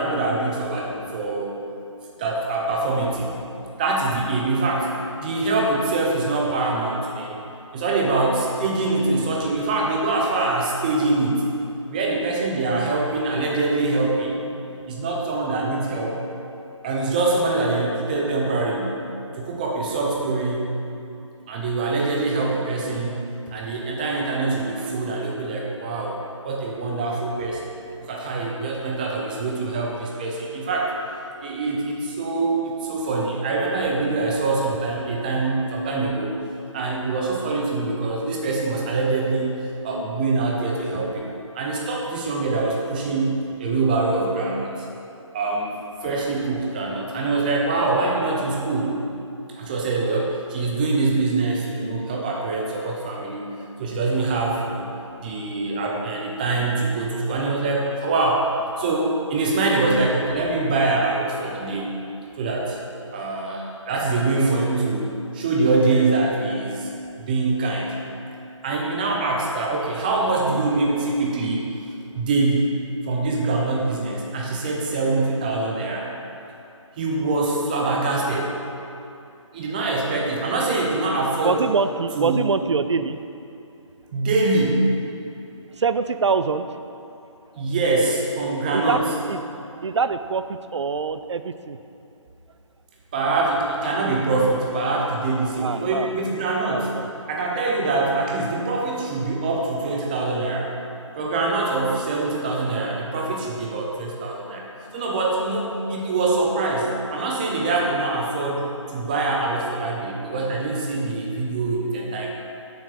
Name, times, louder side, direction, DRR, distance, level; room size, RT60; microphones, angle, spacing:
voice 1, 0.0-1.6 2.2-3.3 3.8-4.9 5.2-7.4 7.7-11.4 11.9-14.4 14.9-16.2 16.8-19.0 19.4-20.7 21.5-26.2 26.4-30.9 31.4-36.3 36.7-39.5 39.8-44.7 45.3-45.7 46.0-49.0 49.5-53.4 53.8-54.9 55.2-58.4 58.8-61.9 62.4-62.8 63.1-66.9 67.2-67.9 68.6-71.7 72.1-72.7 73.1-76.1 77.0-78.5 79.5-81.6 82.2-82.4 84.1-84.9 87.5-89.0 93.1-96.9 97.3-100.7 101.2-104.6 104.9-112.3, right 3 dB, 15° right, -2 dB, 0.8 m, -24 dB
voice 2, 81.4-83.2 85.7-86.8 88.7-89.4 89.7-91.8 95.6-96.1 96.6-97.1, right 5 dB, 60° right, 11 dB, 0.5 m, -25 dB
7.2 x 6.1 x 5.9 m, 2.7 s
figure-of-eight pair, 160°, 17 cm